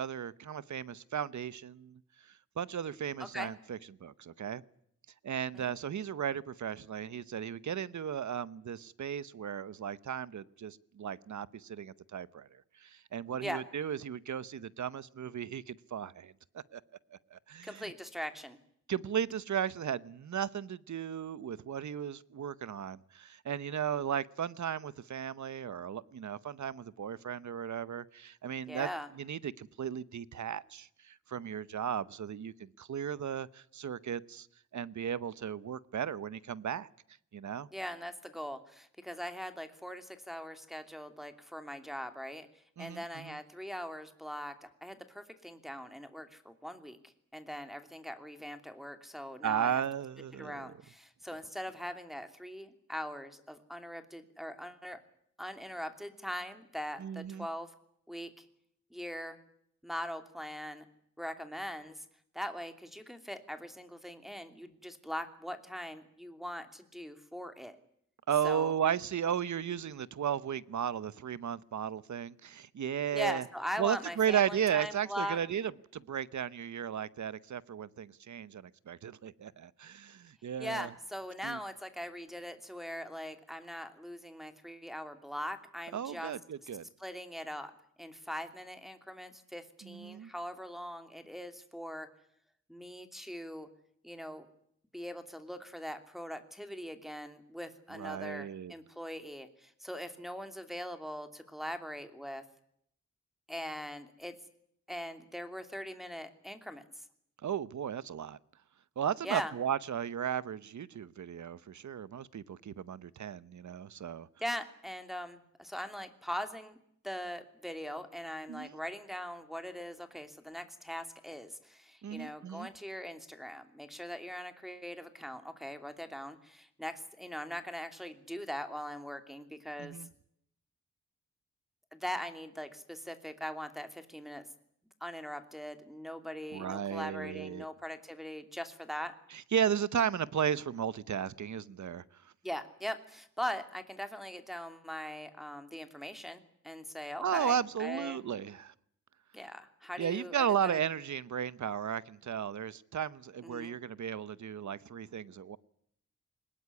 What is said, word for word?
other kind of famous Foundation, bunch of other famous Okay. science fiction books. Okay, and uh, so he's a writer professionally, and he said he would get into a, um, this space where it was like time to just like not be sitting at the typewriter. And what he Yeah. would do is he would go see the dumbest movie he could find. Complete distraction. Complete distraction that had nothing to do with what he was working on. And, you know, like fun time with the family or, a lo- you know, fun time with a boyfriend or whatever. I mean, that Yeah. you need to completely detach from your job so that you can clear the circuits and be able to work better when you come back, you know? Yeah, and that's the goal because I had like four to six hours scheduled like for my job, right? And hmm then I hmm had three hours blocked. I had the perfect thing down and it worked for one week. And then everything got revamped at work. So now I have to switch it around. Uh, So instead of having that three hours of uninterrupted or uninter- uninterrupted time that the hmm twelve week year model plan recommends, that way, because you can fit every single thing in, you just block what time you want to do for it. Oh, So, I see. Oh, you're using the twelve-week model, the three-month model thing. yeah, Yeah. so I Well, want that's a my great family idea. It's time actually a good blocked. idea to to break down your year like that, except for when things change unexpectedly. Yeah. Yeah, so Mm. now it's like I redid it to where like I'm not losing my three hour block. I'm Oh, good, just good, good. splitting it up in five minute increments, fifteen, Mhm. however long it is for me to, you know, be able to look for that productivity again with another Right. employee. So if no one's available to collaborate with and it's and there were thirty minute increments. Oh, boy, that's a lot. Well, that's enough to Yeah. watch, uh, your average YouTube video for sure. Most people keep them under ten, you know, so Yeah, and um, so I'm like pausing the video and I'm like Mhm. writing down what it is. Okay, so the next task is, you Mhm, know, go mhm. into your Instagram, make sure that you're on a creative account. Okay, write that down. Next, you know, I'm not going to actually do that while I'm working because Mhm. that I need like specific, I want that fifteen minutes uninterrupted, nobody, no collaborating, Right. no productivity, just for that. Yeah, there's a time and a place for multitasking, isn't there? Yeah, yep. But I can definitely get down my um the information and say, Oh, okay, I absolutely. yeah. How do Yeah, you've you got a and lot of then energy and brain power, I can tell. There's times uh, where you're mhm. gonna be able to do, like, three things at once.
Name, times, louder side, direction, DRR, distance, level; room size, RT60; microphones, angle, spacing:
voice 1, 0.0-2.0 2.6-4.6 5.2-16.8 17.1-17.9 18.9-28.9 29.2-34.5 34.7-36.9 37.3-37.7 42.8-43.4 49.4-50.7 57.0-57.5 68.3-73.4 73.8-80.9 81.4-81.6 85.9-86.8 89.8-90.3 97.9-98.7 107.4-108.4 109.0-114.3 118.5-118.8 122.0-122.7 129.8-130.1 136.5-137.7 139.3-142.0 147.2-148.7 150.0-155.6, right 8 dB, 75° right, 19 dB, 0.9 m, -35 dB
voice 2, 3.2-3.5 5.5-5.8 13.4-13.6 17.6-18.6 28.7-29.1 37.7-42.5 42.8-47.0 47.3-49.8 50.4-55.0 55.4-57.7 58.1-58.4 58.9-59.4 59.8-60.9 61.2-62.0 62.3-67.8 68.4-68.7 73.1-75.4 80.6-86.3 87.0-87.7 88.0-92.1 92.7-93.7 94.0-94.4 94.9-102.4 103.5-104.3 104.9-106.8 109.2-109.5 114.4-130.0 131.9-134.4 135.0-139.1 142.4-148.2 149.3-150.4 150.6-150.8 153.4-153.7, equal, ahead, 8 dB, 2.9 m, -41 dB
21.5 x 20.0 x 9.7 m, 0.69 s
wide cardioid pair, 95°, 29 cm